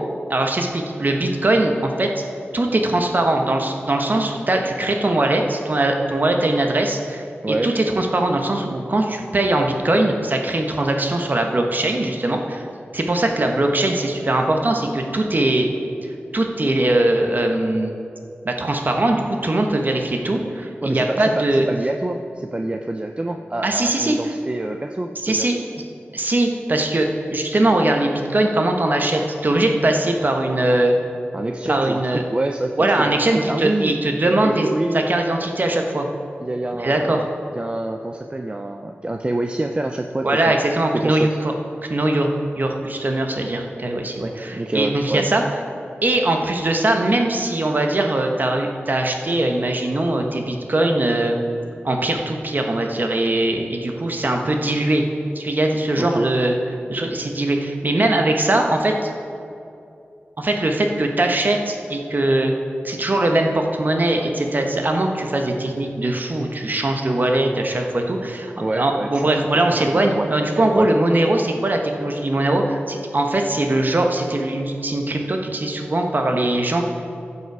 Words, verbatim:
Alors je t'explique, le Bitcoin, en fait, tout est transparent dans le, dans le sens où tu crées ton wallet, ton, ton wallet a une adresse, et ouais. tout est transparent dans le sens où quand tu payes en Bitcoin, ça crée une transaction sur la blockchain, justement. C'est pour ça que la blockchain, c'est super important, c'est que tout est, tout est euh, euh, bah, transparent, du coup, tout le monde peut vérifier tout. Ouais, il n'y a pas, pas de... C'est pas lié à toi, c'est pas lié à toi directement. À, ah si, si, si. Euh, perso, si, si. Si, parce que justement, regarde les bitcoins, comment t'en achètes? Tu es obligé de passer par une. Euh, un exchange. Par une, ouais, ça, voilà, un exchange qui te, il te demande tes, ta carte d'identité à chaque fois. Il y a, il y a un, d'accord. Il y a un, comment ça s'appelle, il y a un, un K Y C à faire à chaque fois. Voilà, exactement. Know your, your customer, c'est-à-dire K Y C, ouais. Okay, et ouais, donc il ouais. y a ça. Et en plus de ça, même si on va dire, tu as acheté, euh, imaginons, tes bitcoins. Euh, en peer-to-peer, on va dire, et, et du coup, c'est un peu dilué. Parce qu'il y a ce genre de, de trucs, c'est dilué. Mais même avec ça, en fait, en fait le fait que tu achètes et que c'est toujours le même porte-monnaie, et cetera, à moins que tu fasses des techniques de fou, où tu changes de wallet à chaque fois tout. Ouais, Alors, ouais, bon, bref, voilà, on s'éloigne. Ouais. Du coup, en gros, le Monero, c'est quoi la technologie du Monero? En fait, c'est le genre, c'était une, une crypto qui est utilisée souvent par les gens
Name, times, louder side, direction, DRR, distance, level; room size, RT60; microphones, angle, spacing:
voice 1, 0.3-2.1 2.5-12.7 12.9-15.7 16.3-17.9 18.4-21.7 23.6-24.2 25.2-25.6 26.1-30.9 31.6-32.2 32.8-34.7 34.9-36.1 36.8-37.2 40.2-41.5 41.9-42.3 42.6-45.4 46.0-51.3 51.8-55.0 55.3-56.6 56.9-58.9 60.4-62.5 62.8-76.9, right 1 dB, 45° right, 3 dB, 1.1 m, -21 dB
voice 2, 7.4-7.7 20.8-25.5 31.3-33.9 34.3-35.1 36.4-37.3 37.5-40.5 40.9-41.4 44.5-45.3 56.0-56.3 68.6-69.3 69.7-70.3 70.6-70.9, right 2 dB, 25° right, 4 dB, 0.4 m, -26 dB
15.0 x 5.5 x 4.7 m, 2.6 s
wide cardioid pair, 80°, 4 cm